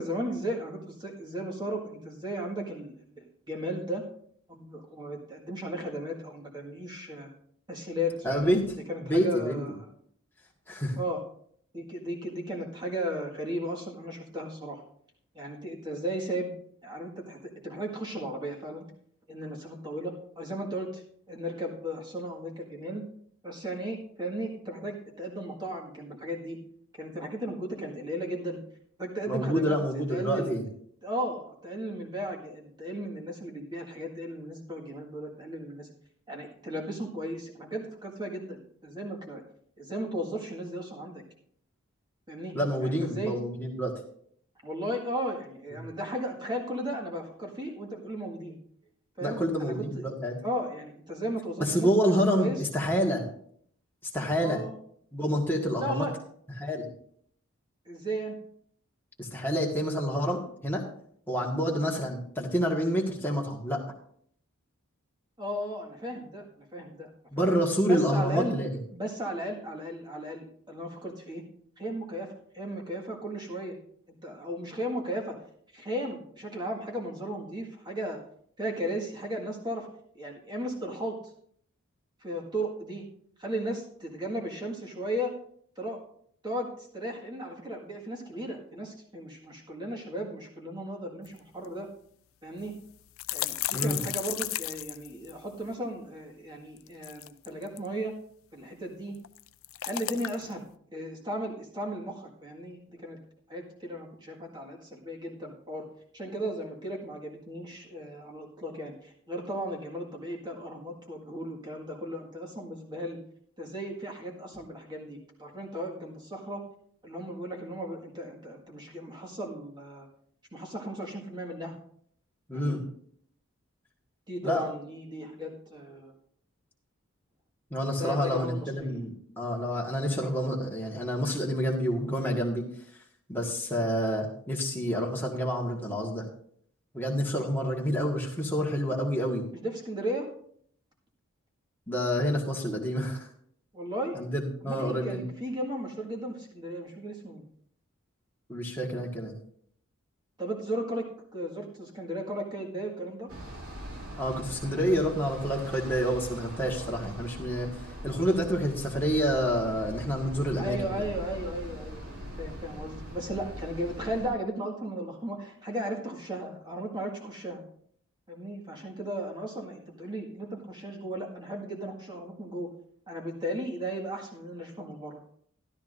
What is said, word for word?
زمان ازاي عرفت ازاي ازاي بصرف انت ازاي عندك الجمال ده وما بتقدمش عليه خدمات او ما بتعمليش تسهيلات. أنا بيتي دي كانت بيتي حاجة بيتي اه دي ك- دي ك- دي كانت حاجة غريبة اصلا انا شفتها الصراحة. يعني انت انت ازاي سايب، عارف انت تحت... انت محتاج تخش بعربية فعلا ان المسافة طويلة أو زي ما انت قلت نركب حصانة او نركب جمال. بس يعني ايه فاهمني، انت محتاج تقدم مطاعم جنب الحاجات دي. كانت الحاجات اللي موجودة كانت قليلة جدا. محتاج تقدم موجودة، لا خدمات موجودة تقلل، دلوقتي. اه تقلل من البيع، تقلل من الناس اللي بتبيع الحاجات، تقلل من الناس بتوع الجمال دول، تقلل من الناس، يعني تلبسهم كويس. انا بجد فكرت فيها جدا، انت ازاي ما تلا- ازاي ما توظفش الناس دي اصلا عندك، فاهمني؟ لا يعني انت موجودين، بقوا ازاي. موجودين دلوقتي. والله اه يعني انا ده حاجه اتخيل كل ده انا بفكر فيه وانت بتقول لي موجودين، لا فاهم؟ كل ده انا موجودين كنت دلوقتي عادي. اه يعني انت ازاي ما توظفش بس الناس جوه بتوعك الهرم كويس. استحالة، اه استحالة. جوه منطقة لا الأهرامات والله. استحالة. ازاي يعني؟ استحالة تلاقي مثلا الهرم هنا هو عن بعد مثلا تلاتين اربعين متر تلاقي مطعم، لا. اه اه انا فاهم ده، انا فاهم ده، انا فاهم. بره سور بس على الأهرامات الاقل، تلاقي. بس على الاقل على الاقل على الاقل اللي انا فكرت فيه ايه؟ خيام مكيفه، خيام مكيفه كل شويه. انت او مش خيام مكيفه، خيام بشكل عام، حاجه منظرها نظيف، حاجه فيها كراسي، حاجه الناس تعرف يعني اعمل استراحات في الطرق دي. خلي الناس تتجنب الشمس شويه، ترا- تقعد تستريح. لان على فكره بيبقى في ناس كبيره، في ناس في مش مش كلنا شباب، مش كلنا نقدر نمشي في الحر ده، فاهمني؟ يعني دي كانت حاجه مم. برضو، يعني احط مثلا آه، يعني آه، ثلاجات ميه في الحتت دي، خلي الدنيا اسهل. آه، استعمل استعمل مخك، فاهمني؟ دي كانت حاجات كتير انا كنت شايفها تعليقات سلبيه جدا في الحوار. عشان كده زي ما قلت لك ما عجبتنيش آه، على الاطلاق يعني. غير طبعا الجمال الطبيعي بتاع الاهرامات وابو الهول والكلام ده كله، انت اصلا مزبهل. انت ازاي فيها حاجات اصلا بالاحجام دي؟ انت عارفين انت واقف جنب الصخره اللي هم بيقول لك ان هم ب... انت انت انت مش جاي- محصل آه، مش محصل خمسة وعشرين في المية منها، فاهمني؟ مم. دي لا، طبعا دي دي حاجات آه، وانا ده الصراحه ده لو جمال المصريين. هنتكلم، اه لو انا نفسي اروح بقى م- يعني انا مصر القديمه جنبي والجامع جنبي. بس آه نفسي اروح مثلا جامع عمرو بن العاص ده. بجد نفسي اروح مره، جميل قوي، بشوف له صور حلوه قوي قوي. مش ده في اسكندريه؟ ده هنا في مصر القديمه. والله. عندنا امال اه، ايه، قريب كان مني. في جامع مشهور جدا في اسكندريه مش فاكر اسمه ايه. مش فاكر انا كمان. طب انت زرت قلعه، زرت اسكندريه قلعه قايتباي والكلام ده؟ اه كنت في اسكندريه، رحنا على قلعه قايتباي، اه بس ما دخلتهاش صراحه، احنا مش من الخروجه بتاعتنا كانت سفريه ان احنا نزور الاماكن ايوه وكده. ايوه ايوه ايوه ايوه فاهم فاهم قصدك. بس لا كان جميل. تخيل ده عجبتني اكتر من الاهرامات، حاجه عرفت اخشها، اهرامات ما عرفتش اخشها، فاهمني؟ فعشان كده انا اصلا انت بتقول لي ان انت ما تخشهاش جوه، لا انا احب جدا اخش اهرامات من جوه. انا بالتالي ده يبقى احسن من ان انا اشوفها من بره.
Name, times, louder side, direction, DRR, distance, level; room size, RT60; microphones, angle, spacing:
voice 1, 0.0-4.0 4.5-7.3 7.7-9.8 11.0-11.2 11.7-14.8 15.3-16.5 16.8-17.4 17.6-18.8 19.3-21.0 21.3-23.0 23.4-26.6 27.0-28.6 29.0-30.6 31.0-35.9 36.3-39.4 39.8-41.2 42.3-42.5 42.8-43.3 44.6-48.6 49.2-50.1 50.4-52.6 54.4-54.7 55.8-56.1 57.8-58.4 65.4-67.1 67.4-67.5 67.9-68.5 68.9-71.4 71.8-73.8 74.1-75.4 75.7-78.2 78.6-79.9 80.2-81.2 82.2-83.0 83.4-85.4 85.7-86.0 86.4-91.9 92.4-92.7 93.3-98.1 98.5-99.1 99.8-100.6 100.9-103.2 103.5-105.9 106.1-113.2 113.6-116.6 117.0-120.1 120.5-121.8 122.5-122.8 124.3-126.1 127.9-129.0 139.5-140.3 143.7-144.2 144.6-147.4 150.4-153.3 160.6-167.6 168.3-172.7 173.1-175.2, equal, 20° right, -1 dB, 1.8 m, -35 dB
voice 2, 8.2-8.6 9.0-9.6 10.7-10.9 29.3-30.6 42.5-44.0 45.7-45.9 49.2-50.4 51.6-53.2 54.1-54.6 55.1-56.1 56.6-56.9 59.2-60.8 61.3-63.8 67.3-68.7 93.7-94.0 122.5-122.8 124.4-124.6 127.7-132.6 133.3-136.3 136.9-139.4 141.9-143.3 144.1-145.3 148.5-149.3 154.2-160.9, equal, 10° left, -2 dB, 1.6 m, -28 dB
sound 1, 91.3-91.4 91.6-91.7 92.6-95.7 96.8-97.9 99.1-100.5, left 15 dB, 70° left, 0.4 m, -34 dB
sound 2, 153.3-164.3, equal, 70° right, 2.5 m, -41 dB
13.0 x 12.5 x 2.6 m, 0.64 s
head